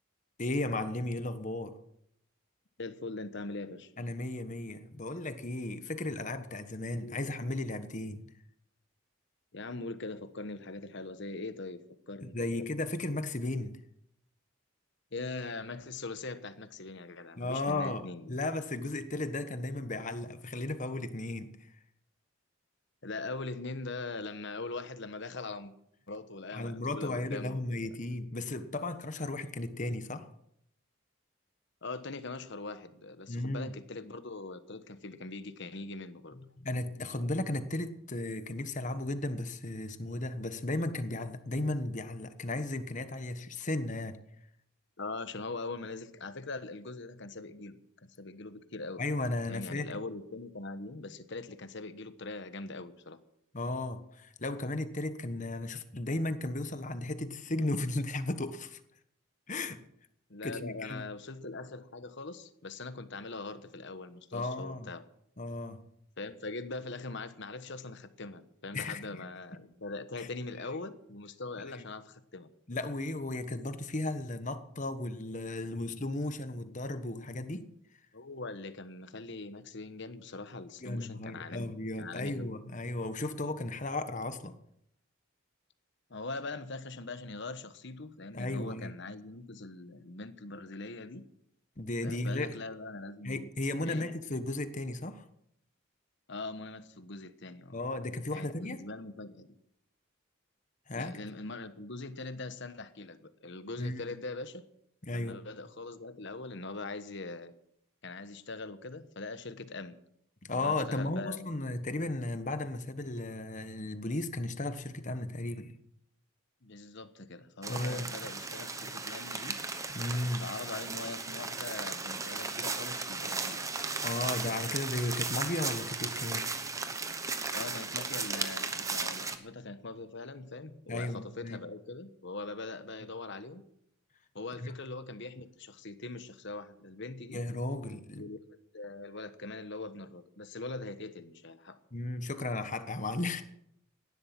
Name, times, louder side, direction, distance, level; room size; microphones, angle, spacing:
voice 1, 0.4-1.7 4.0-8.3 12.2-13.8 17.4-21.7 26.5-30.3 33.3-33.7 36.6-44.2 49.0-50.0 53.5-58.8 59.5-59.8 60.4-61.0 64.3-64.9 65.4-65.8 68.7-69.2 70.2-70.3 72.7-77.7 80.8-84.5 88.3-88.9 91.8-92.5 93.2-95.2 97.7-98.8 100.9-101.2 103.8-104.1 105.0-105.4 110.4-115.8 117.7-118.1 119.9-120.4 124.0-126.5 130.9-131.6 134.6-134.7 137.3-138.2 141.9-143.4, left 2 dB, 35° left, 1.2 m, -35 dB
voice 2, 2.8-3.9 7.0-7.2 9.5-11.8 12.1-12.5 15.1-18.3 23.0-25.7 26.1-27.9 31.8-36.4 45.0-49.0 49.5-53.2 60.3-65.0 66.2-72.5 78.1-81.7 82.0-82.5 86.1-91.2 92.0-93.5 93.8-94.1 96.3-97.8 98.3-99.5 100.9-104.6 105.1-107.5 108.0-110.0 110.5-111.6 116.6-119.6 120.4-123.6 127.5-133.6 134.3-137.4 138.2-141.8, left 3 dB, 55° left, 1.2 m, -42 dB
sound 1, 117.6-129.4, right 4 dB, 15° right, 1.0 m, -36 dB
17.5 x 12.0 x 6.1 m
head